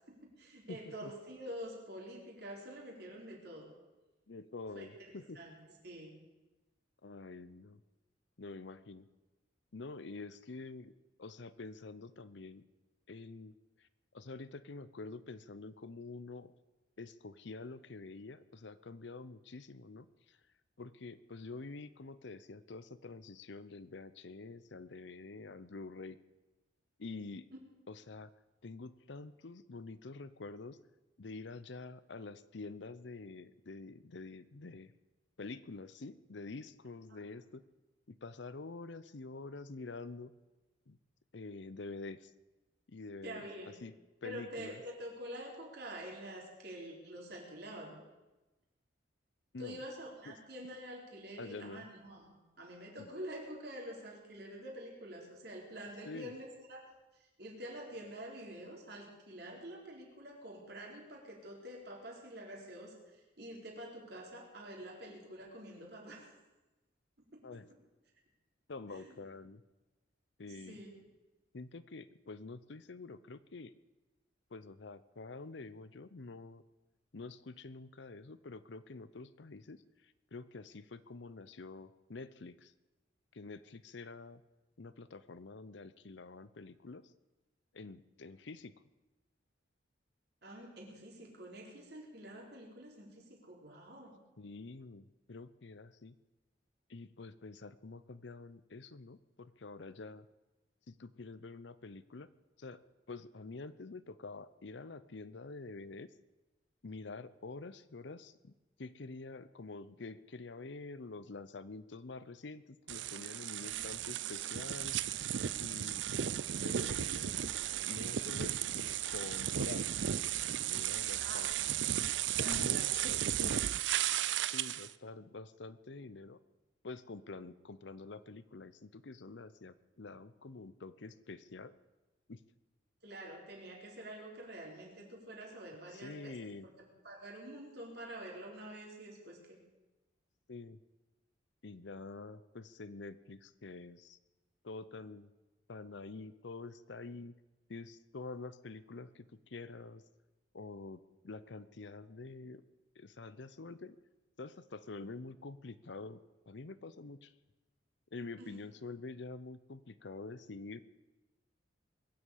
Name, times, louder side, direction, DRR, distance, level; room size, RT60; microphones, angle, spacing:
voice 1, 0.1-3.7 4.7-4.8 5.4-5.5 5.8-6.1 37.1-37.2 43.2-43.8 44.2-48.0 49.6-56.8 57.4-66.3 67.3-67.6 68.9-69.2 70.7-70.9 90.4-94.2 113.7-113.9 121.2-121.4 122.3-123.5 133.0-136.4 136.6-139.6 158.4-158.6, right 1 dB, 55° right, -1 dB, 4.2 m, -47 dB
voice 2, 0.7-1.1 4.3-5.4 7.0-7.8 8.4-9.1 9.7-10.9 11.2-12.6 13.1-16.5 17.0-20.4 20.8-26.2 27.0-27.5 27.9-28.3 28.6-30.8 31.2-34.9 35.4-37.6 38.1-40.3 40.9-41.0 41.3-42.3 42.9-43.9 44.2-44.8 49.5-49.8 50.3-50.4 51.4-51.8 53.0-53.1 56.1-56.3 67.4-67.7 68.7-69.6 70.4-70.8 71.5-73.7 74.5-76.6 77.1-82.7 83.3-84.4 84.8-87.0 87.7-88.7 94.4-96.2 96.9-100.3 100.9-102.3 102.6-102.8 103.1-106.1 106.8-108.5 108.8-115.2 115.6-117.5 117.8-119.9 120.7-121.5 122.3-123.8 124.5-126.4 126.8-131.7 132.3-132.4 135.9-136.7 140.5-140.8 141.6-144.2 144.6-145.3 145.7-147.3 147.7-150.0 150.5-152.6 152.9-154.0 154.4-156.2 156.5-157.3 158.1-160.8, left 3 dB, 70° left, 15 dB, 0.7 m, -47 dB
sound 1, 112.9-124.9, right 11 dB, 70° right, 0.5 m, -35 dB
21.0 x 7.9 x 8.5 m, 1.1 s
head